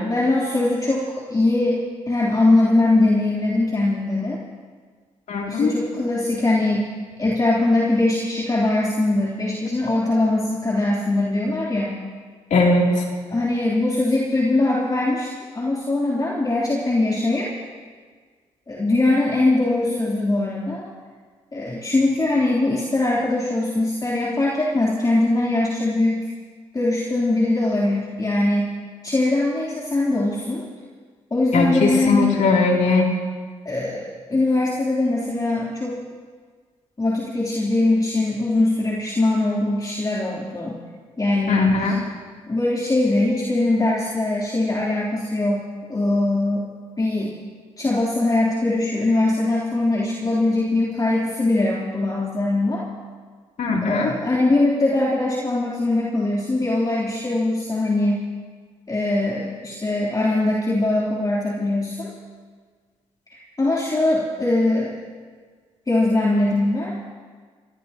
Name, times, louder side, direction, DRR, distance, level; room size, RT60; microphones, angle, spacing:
voice 1, 0.0-4.4 5.5-6.9 7.2-12.0 13.3-17.5 18.7-20.9 21.5-26.2 26.7-28.7 29.0-30.6 31.3-32.4 33.6-36.0 37.0-40.8 41.2-42.0 42.5-46.6 47.0-47.3 47.8-52.8 53.8-58.2 58.9-62.1 63.3-65.0 65.9-66.9, left 2 dB, 30° left, -6 dB, 3.4 m, -21 dB
voice 2, 5.3-5.7 12.5-13.0 31.5-33.1 41.5-42.0 53.6-54.1, left 3 dB, 70° left, -1 dB, 3.1 m, -19 dB
29.5 x 14.5 x 3.0 m, 1.6 s
supercardioid pair, 55°, 13 cm